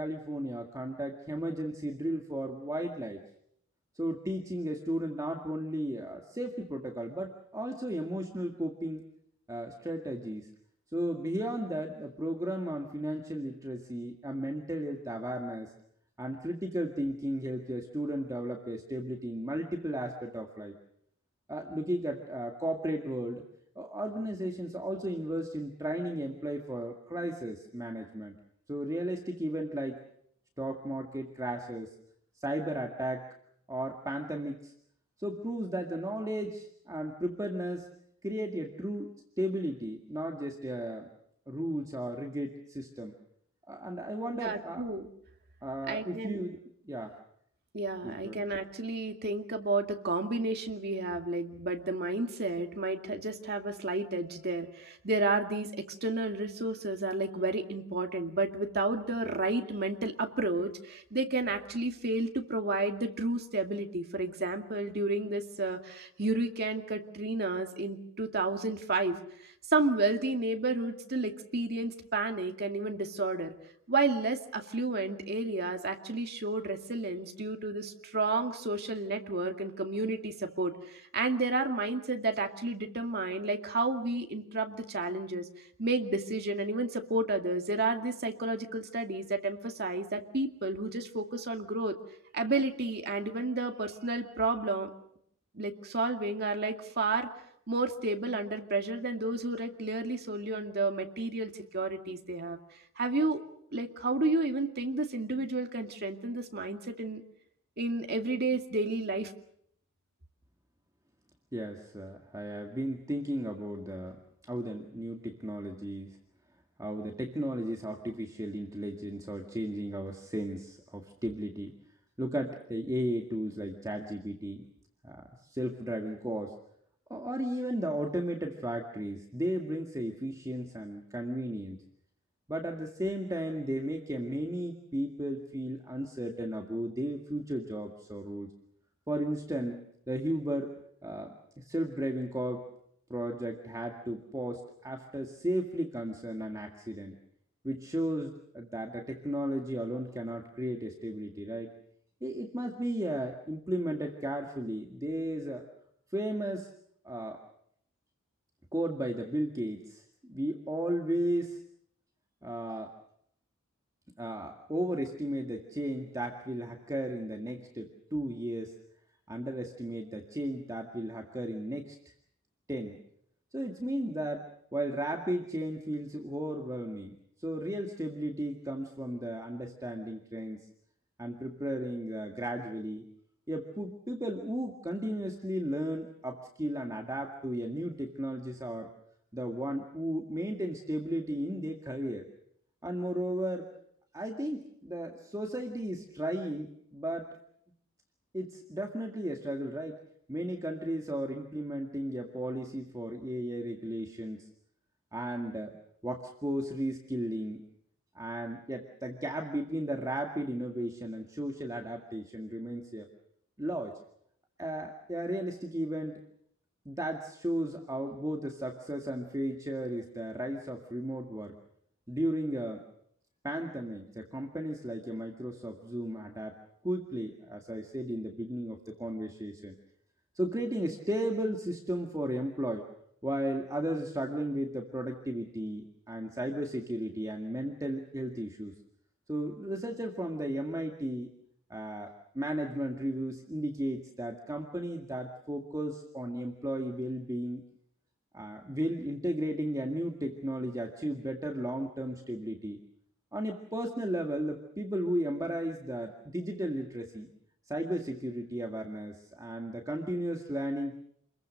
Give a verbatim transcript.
California conduct emergency drill for wildlife. So teaching a student not only uh, safety protocol but also emotional coping uh, strategies. So beyond that, the program on financial literacy, a mental health awareness and critical thinking helps a student develop a stability in multiple aspects of life. Uh, looking at uh, corporate world, uh, organizations also invest in training employees for crisis management. So realistic event like stock market crashes, cyber attack or pandemics so proves that the knowledge and preparedness create a true stability, not just a rules or rigid system. Uh, and I wonder Yeah, true. uh, uh, I if can you, yeah, Yeah, please I go ahead. can actually think about the combination we have, like, but the mindset might ha- just have a slight edge there. There are these external resources are like very important, but without the right mental approach, they can actually fail to provide the true stability. For example, during this uh, Hurricane Katrina's in two thousand five, some wealthy neighborhoods still experienced panic and even disorder while less affluent areas actually showed resilience due to the strong social network and community support. And there are mindsets that actually determine like how we interrupt the challenges, make decision, and even support others. There are these psychological studies that emphasize that people who just focus on growth, ability, and even the personal problem like solving are like far more stable under pressure than those who like clearly solely on the material securities they have. Have you like how do you even think this individual can strengthen this mindset in in everyday's daily life? Yes, uh, I have been thinking about the how the new technologies, how the technologies, artificial intelligence are changing our sense of stability. Look at the A I tools like ChatGPT, uh, self-driving cars, or or even the automated factories. They bring say, efficiency and convenience, but at the same time, they make a many people feel uncertain about their future jobs or roles. For instance, the Uber uh, self-driving car project had to pause after safely concern an accident, which shows that the technology alone cannot create a stability, right? It, it must be uh, implemented carefully. There is a famous uh, quote by the Bill Gates. We always uh, uh, overestimate the change that will occur in the next two years, underestimate the change that will occur in next ten. So it means that while rapid change feels overwhelming, so real stability comes from the understanding trends and preparing uh, gradually. Yeah, pu- people who continuously learn, upskill, and adapt to a new technologies are the one who maintain stability in their career. And moreover, I think the society is trying, but it's definitely a struggle, right? Many countries are implementing a policy for A I regulations and uh, workforce reskilling, and yet the gap between the rapid innovation and social adaptation remains a large. Uh, a realistic event that shows how both the success and failure is the rise of remote work during a pandemic. The companies like a Microsoft Zoom adapt quickly, as I said in the beginning of the conversation. So creating a stable system for employee, while others are struggling with the productivity and cybersecurity and mental health issues. So researcher from the M I T uh, management reviews indicates that companies that focus on employee well-being uh, will integrating a new technology achieve better long-term stability. On a personal level, the people who embrace the digital literacy, cybersecurity awareness, and the continuous learning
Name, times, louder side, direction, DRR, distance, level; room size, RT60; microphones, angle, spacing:
voice 1, 0.0-3.2 4.0-9.0 9.5-10.5 10.9-15.7 16.2-20.7 21.5-23.4 23.8-28.3 28.7-30.0 30.6-31.9 32.4-33.2 33.7-34.7 35.2-37.9 38.2-41.1 41.5-43.1 43.7-44.9 45.6-46.6 46.8-47.2 48.0-48.4 111.5-116.2 116.8-121.7 122.2-124.7 125.0-126.5 127.1-131.8 132.5-138.5 139.1-140.7 141.0-142.7 143.1-147.2 147.6-151.7 152.2-155.6 156.1-156.7 157.0-157.4 158.7-161.6 162.4-162.9 164.2-168.8 169.3-172.0 172.7-173.0 173.5-174.4 174.7-180.6 181.2-183.0 183.5-188.9 189.3-192.3 192.8-193.7 194.1-197.3 198.3-200.0 200.3-204.4 205.1-205.8 206.0-207.6 208.1-213.1 213.6-213.9 214.6-216.2 216.9-221.5 222.1-222.8 223.4-226.6 226.8-229.8 230.4-232.9 233.2-238.7 239.3-241.3 241.7-247.6 248.3-252.8 253.3-257.3 257.7-261.0, right 1 dB, 15° right, 2 dB, 2.0 m, -35 dB
voice 2, 44.3-45.1 45.9-46.4 47.7-73.5 73.9-92.0 92.3-94.9 95.5-97.3 97.7-102.6 103.0-103.4 103.7-107.2 107.8-109.3, right 2 dB, 50° right, 5 dB, 2.3 m, -31 dB
28.5 x 22.0 x 6.5 m, 0.68 s
head